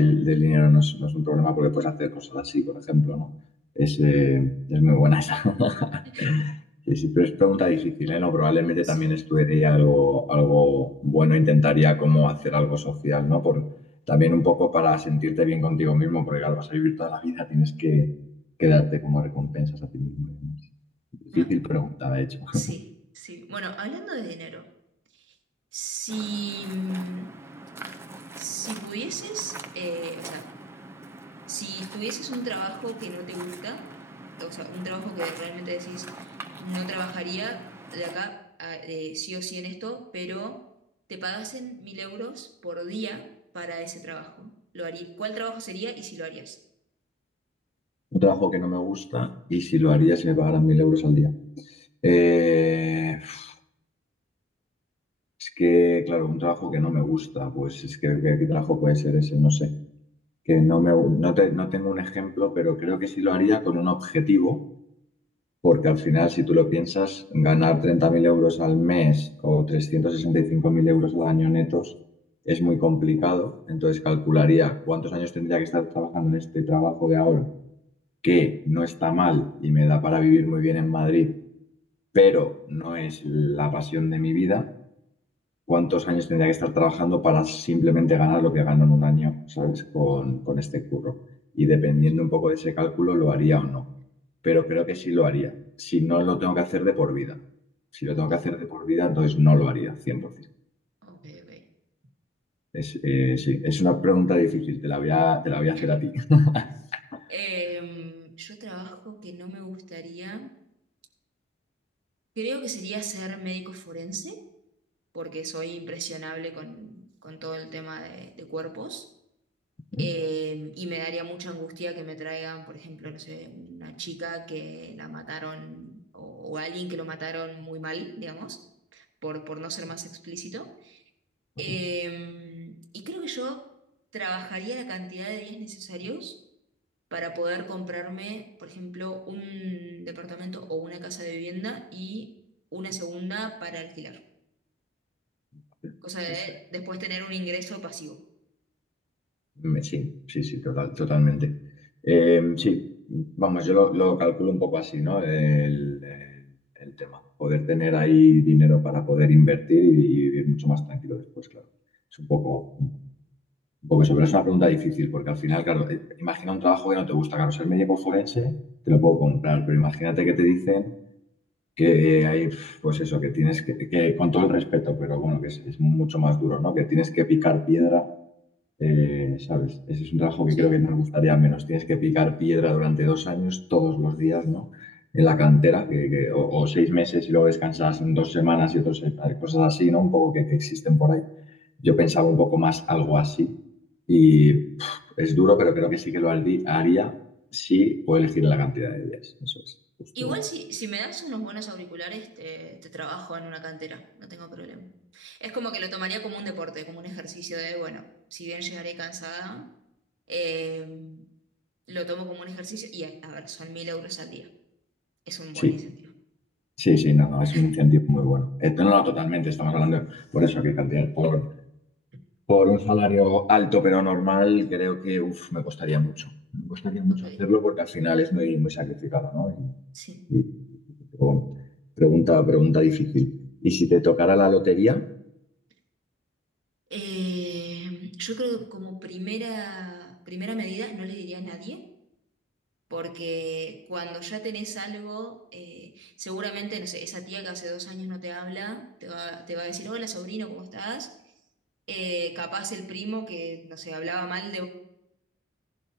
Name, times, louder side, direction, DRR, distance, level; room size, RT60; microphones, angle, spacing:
voice 1, 0.0-3.3 3.8-6.5 6.9-13.6 14.1-18.1 18.6-20.6 21.4-22.7 48.1-51.3 52.0-53.5 55.4-59.8 60.5-64.6 65.6-71.9 72.5-77.5 78.2-81.3 82.1-84.7 85.7-91.2 91.6-93.8 94.4-95.5 95.8-97.4 98.0-100.3 102.7-106.7 107.1-107.2 119.9-120.1 131.7-131.8 145.8-145.9 149.6-151.5 152.0-152.8 153.1-156.4 156.8-161.2 162.2-162.9 163.8-168.6 168.9-170.9 171.8-178.1 178.8-191.2 191.8-193.5 194.1-197.1 197.5-199.5 200.2-200.3 215.6-215.8 216.8-221.5 222.5-226.1 226.5-229.7 230.3-230.4 231.2-231.4 232.0-233.3 233.6-235.1, left 3 dB, 30° left, 14 dB, 0.4 m, -21 dB
voice 2, 22.5-22.8 23.1-24.7 25.7-27.3 28.4-30.4 31.5-33.9 34.4-37.6 37.9-40.6 41.1-43.3 43.5-46.6 98.1-98.4 101.0-101.6 105.8-105.9 106.5-106.7 107.3-110.5 112.4-114.4 115.1-119.0 120.0-128.6 128.9-131.0 131.6-133.6 134.1-136.3 137.1-142.3 142.7-144.2 146.0-148.2 180.5-180.7 200.1-204.9 205.1-208.0 208.3-209.6 210.3-211.2 211.9-214.5 215.3-215.9 217.5-217.6 222.1-222.2 227.2-227.4 229.9-230.2 236.9-241.8 242.9-251.1 251.9-254.6, right 3 dB, 85° right, 5 dB, 1.4 m, -34 dB
Waves surf, 26.1-38.2, right 2 dB, 15° right, 0.6 m, -42 dB
16.0 x 11.0 x 2.8 m, 0.79 s
head